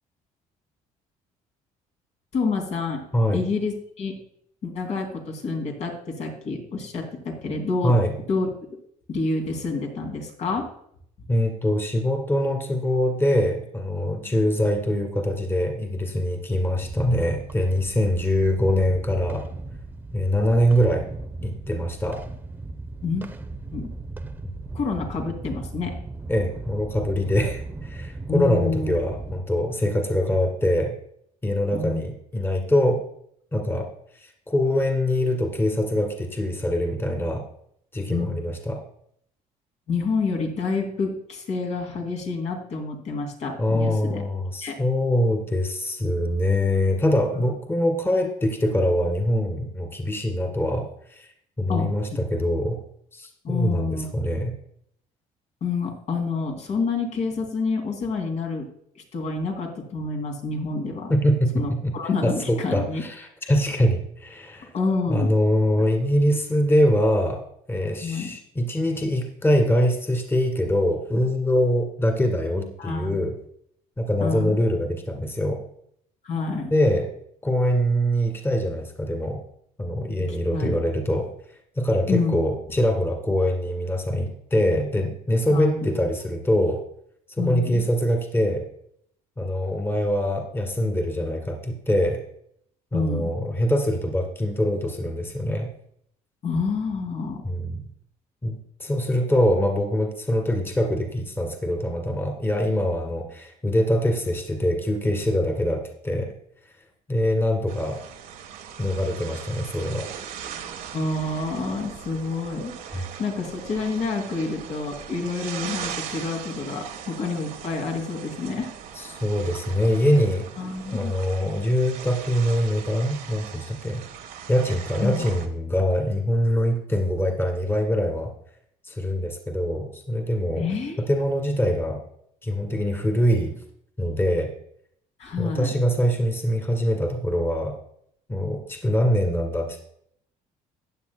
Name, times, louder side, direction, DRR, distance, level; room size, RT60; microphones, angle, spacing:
voice 1, 2.3-3.0 3.3-4.2 4.6-8.0 8.3-8.5 9.1-10.7 23.0-23.3 23.7-23.9 24.7-25.9 28.3-28.9 31.7-32.0 38.1-38.4 39.9-44.2 44.6-44.8 47.3-47.5 51.7-51.9 53.4-54.1 55.6-58.7 59.1-61.1 61.5-63.0 63.4-63.5 64.7-65.3 68.0-68.3 72.8-73.2 74.2-74.6 76.2-76.7 80.3-80.8 82.1-82.3 85.5-85.8 87.4-87.8 92.9-93.3 96.4-97.4 110.9-118.7 120.6-121.1 125.0-125.2 130.6-131.1 135.2-135.7, left 4 dB, 50° left, 3 dB, 2.6 m, -28 dB
voice 2, 11.3-19.4 20.1-21.1 21.4-22.2 26.3-30.9 31.4-33.0 33.5-33.9 34.2-37.4 37.9-38.8 43.6-51.3 51.6-52.8 53.1-54.5 61.1-61.9 62.2-64.7 65.1-67.4 67.7-73.3 74.0-75.6 76.7-77.1 77.4-79.4 79.8-81.3 81.8-86.8 87.4-88.6 89.4-92.2 92.9-95.7 97.4-97.8 98.4-106.3 107.1-108.0 108.8-110.1 119.0-120.5 120.9-124.0 124.5-128.3 128.9-130.7 131.1-132.0 132.4-133.5 134.0-134.5 135.4-137.8 138.3-139.8, equal, 15° left, 4 dB, 1.9 m, -23 dB
sound 1, 16.8-29.4, right 2 dB, 15° right, 0.6 m, -37 dB
sound 2, 107.7-125.5, right 8 dB, 75° right, 1.3 m, -39 dB
14.5 x 9.5 x 2.2 m, 0.68 s
cardioid pair, 115°, 15 cm